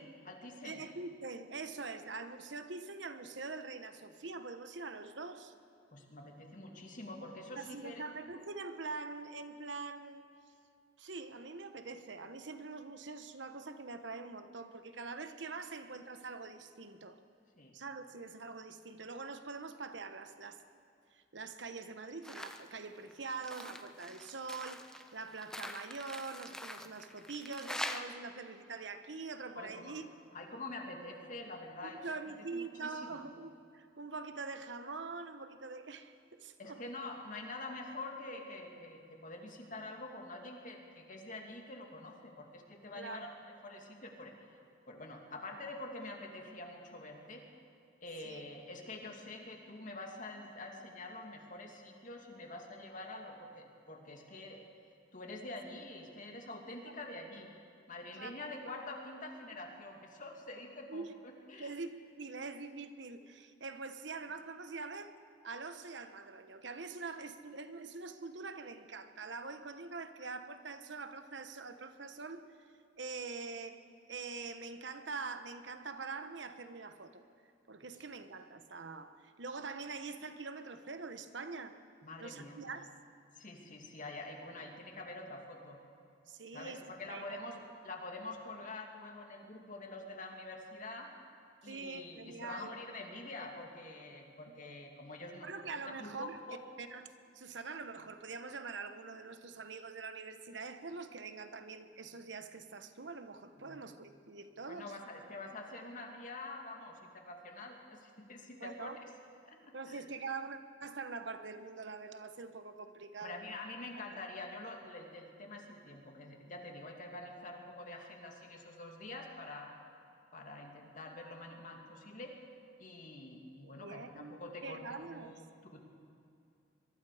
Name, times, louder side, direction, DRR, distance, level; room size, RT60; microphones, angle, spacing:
voice 1, 0.0-0.8 5.9-8.0 17.6-17.7 29.6-30.0 30.3-32.0 32.5-32.7 33.1-33.2 36.6-43.3 43.6-44.3 44.9-47.4 48.0-54.6 55.1-57.5 57.9-61.1 61.5-61.7 82.0-82.6 83.4-85.8 86.5-87.6 87.8-91.1 91.6-95.5 96.0-96.6 103.6-103.8 104.7-108.9 109.5-110.0 113.2-119.7 120.3-122.4 122.8-124.8 125.1-125.4 125.7-125.8, left 2 dB, 45° left, 2 dB, 2.6 m, -46 dB
voice 2, 0.6-5.5 7.6-10.3 11.0-17.2 17.7-20.6 21.1-30.1 31.8-36.8 43.0-43.3 48.2-48.4 58.2-58.3 58.7-58.8 60.9-61.1 61.6-65.2 65.4-72.4 73.0-73.8 74.1-77.2 77.7-81.8 82.2-82.9 86.3-87.6 91.6-92.8 94.5-94.6 95.4-96.4 96.8-104.9 108.6-109.0 109.7-113.4 123.8-125.4, right 4 dB, 70° right, 9 dB, 1.1 m, -44 dB
sound 1, 22.2-22.7 23.0-28.0, left 1 dB, 5° left, 1.0 m, -44 dB
23.5 x 22.5 x 5.0 m, 2.4 s
head